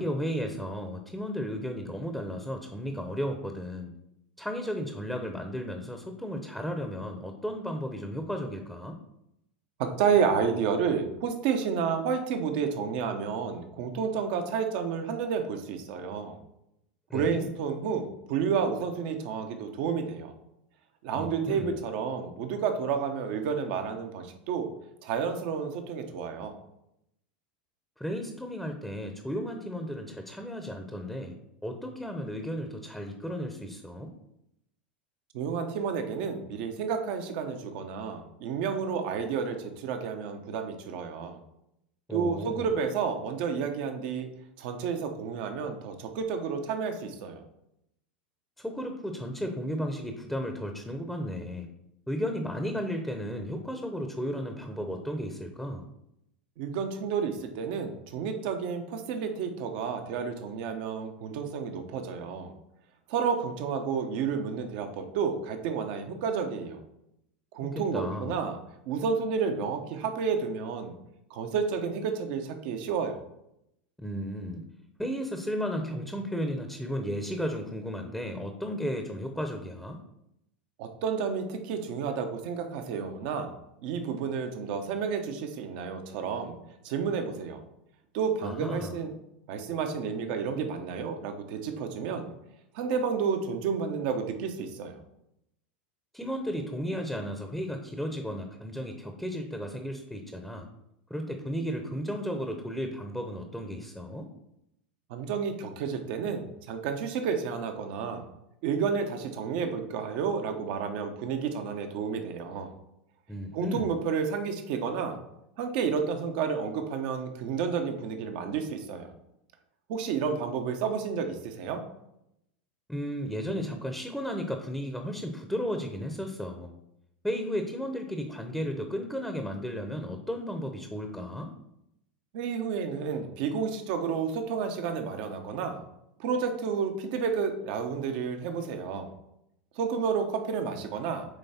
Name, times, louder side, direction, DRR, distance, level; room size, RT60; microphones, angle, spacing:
voice 1, 0.0-4.0 4.4-9.0 17.1-17.5 21.1-21.7 28.0-31.4 31.6-34.1 42.1-42.7 48.6-51.7 52.1-55.9 67.6-68.4 74.0-74.6 75.0-80.0 88.4-88.9 96.1-100.7 101.1-104.3 113.3-113.9 122.9-126.7 127.2-131.5, equal, ahead, 4 dB, 0.8 m, -34 dB
voice 2, 9.8-16.4 17.1-20.3 21.0-24.7 25.0-26.5 35.3-41.4 42.1-44.3 44.6-47.4 56.6-62.5 63.1-66.8 67.5-68.6 68.9-70.9 71.3-73.2 80.8-83.5 83.8-86.6 86.8-87.6 88.1-89.1 89.5-92.3 92.7-95.0 105.1-108.3 108.6-112.7 113.5-115.2 115.6-119.1 119.9-121.8 132.3-135.8 136.2-139.1 139.8-141.3, right 6 dB, 60° right, 6 dB, 1.0 m, -30 dB
8.2 x 3.2 x 4.3 m, 0.82 s
hypercardioid pair, 95°, 6 cm